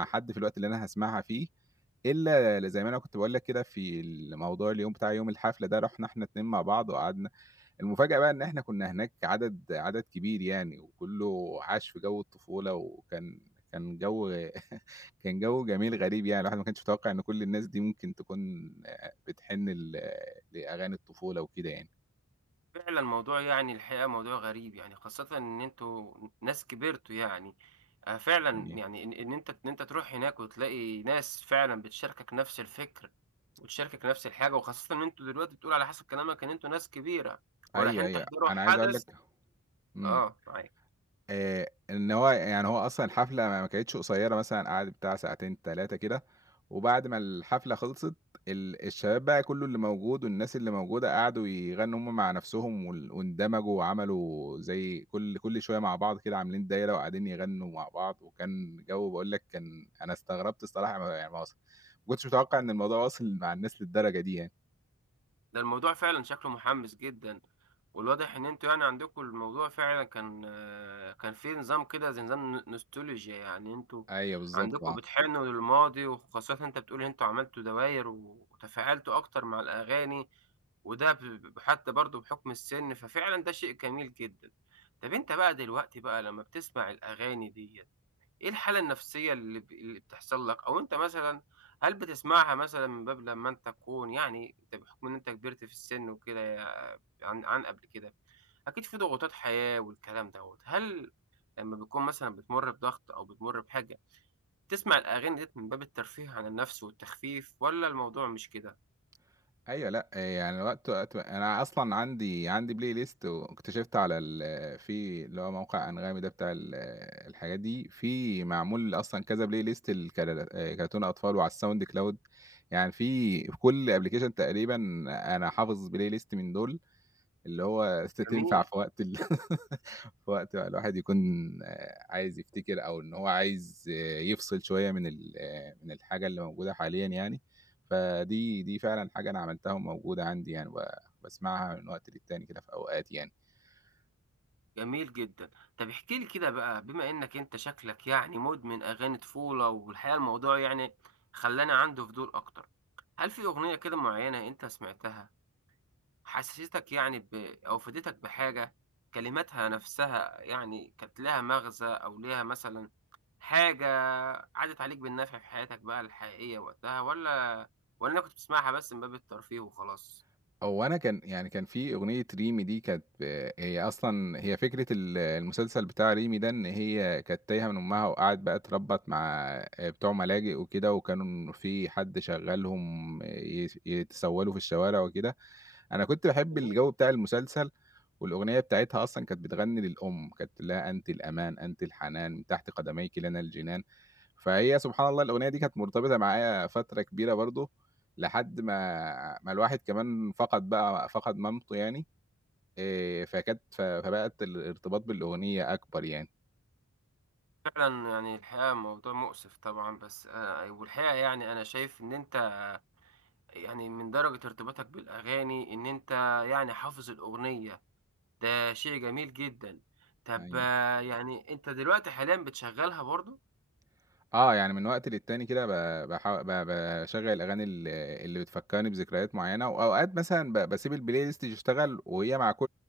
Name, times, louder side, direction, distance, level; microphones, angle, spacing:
voice 1, 0.0-1.5 2.0-7.5 7.8-13.4 13.7-19.1 19.4-21.9 37.7-39.0 39.9-40.2 41.3-46.2 46.7-48.1 48.5-61.5 62.1-64.5 74.1-75.0 109.7-126.8 127.4-137.4 137.9-141.0 141.4-142.0 142.3-143.3 170.6-187.7 188.2-193.8 194.4-197.7 198.2-202.0 202.8-206.3 220.4-220.6 224.3-232.7, right 1 dB, 15° right, 1.3 m, -32 dB
voice 2, 22.7-27.5 28.1-32.9 33.6-37.4 37.7-39.0 40.0-40.7 65.5-67.4 67.9-74.0 74.5-80.3 80.8-84.3 85.0-87.8 88.4-91.4 91.8-98.1 98.7-101.1 101.6-103.9 104.7-108.7 128.2-128.6 144.8-150.9 151.3-152.6 153.2-155.3 156.3-158.7 159.1-162.9 163.4-167.7 168.0-170.0 186.5-186.7 207.7-212.8 213.5-217.8 218.4-219.8 220.3-223.4, right 5 dB, 90° right, 1.0 m, -33 dB
head